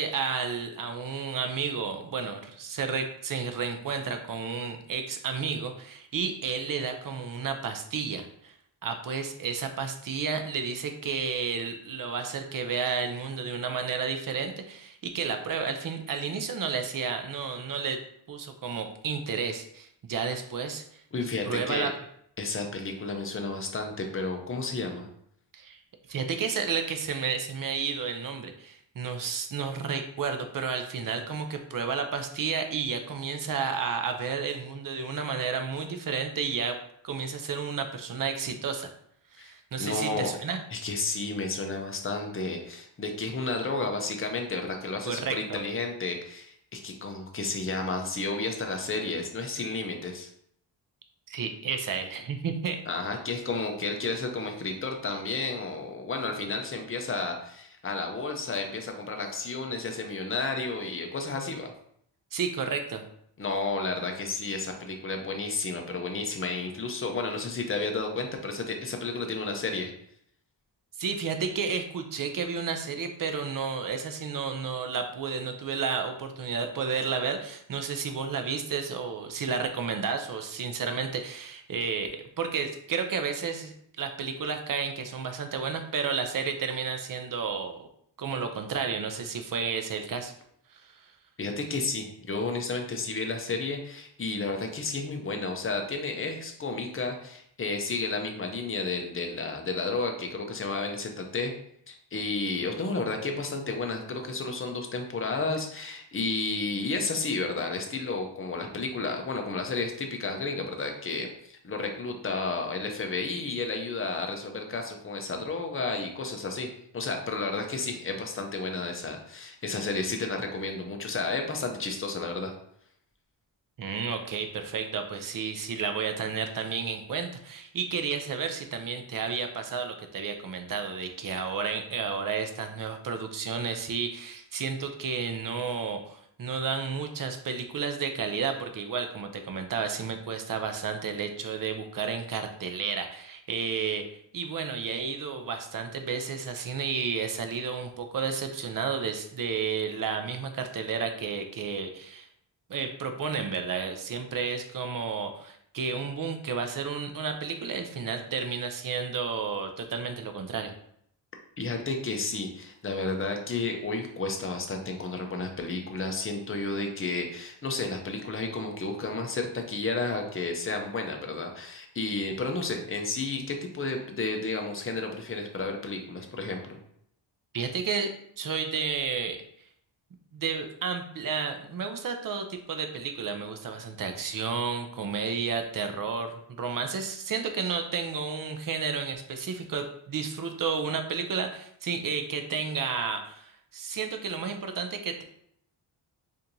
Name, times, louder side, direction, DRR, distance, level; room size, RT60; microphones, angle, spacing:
voice 1, 0.0-8.5 8.8-18.0 18.3-21.0 21.4-21.9 25.5-25.8 26.1-36.8 37.0-38.9 39.3-40.6 45.1-45.6 51.3-52.8 62.3-63.0 71.0-87.9 88.2-90.3 90.7-91.1 123.8-144.0 144.3-152.3 152.7-160.7 177.5-178.1 178.4-179.4 180.3-195.2, right 6 dB, 45° right, 6 dB, 0.5 m, -32 dB
voice 2, 21.1-21.9 22.4-25.1 39.4-40.3 40.7-50.3 52.9-61.7 63.4-69.9 91.4-101.5 101.9-116.7 116.9-122.5 161.6-176.8, left 3 dB, 30° left, 3 dB, 0.5 m, -32 dB
4.4 x 2.6 x 2.6 m, 0.69 s
wide cardioid pair, 145°, 47 cm